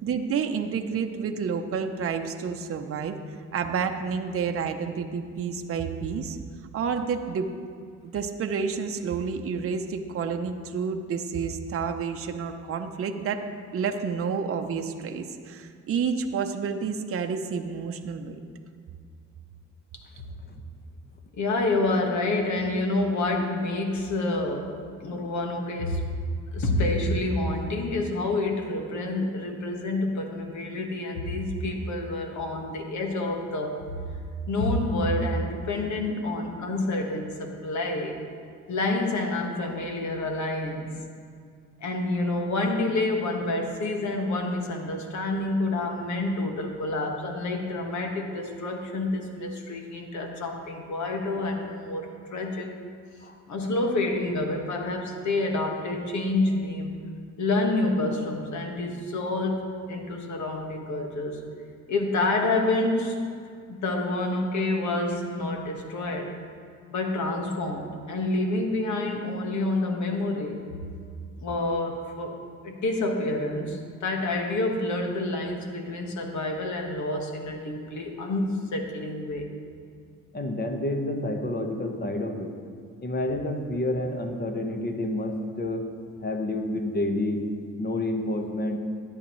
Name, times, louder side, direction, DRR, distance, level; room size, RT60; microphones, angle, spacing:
voice 1, 0.0-3.2 3.5-6.4 6.7-7.5 8.1-13.4 13.7-18.4, right 6 dB, 45° right, 5 dB, 0.7 m, -29 dB
voice 2, 21.3-26.0 26.5-34.1 34.5-38.1 38.7-41.0 41.8-52.7 53.5-56.9 57.4-61.4 61.9-63.3 63.7-66.3 66.9-70.6 71.4-72.4 72.6-79.5, left 2 dB, 70° left, 2 dB, 1.6 m, -28 dB
voice 3, 80.3-82.5 83.0-85.8 86.2-87.4 87.8-88.8, left 1 dB, 30° left, 4 dB, 1.3 m, -29 dB
13.5 x 10.0 x 3.1 m, 2.2 s
cardioid pair, 90°, 30 cm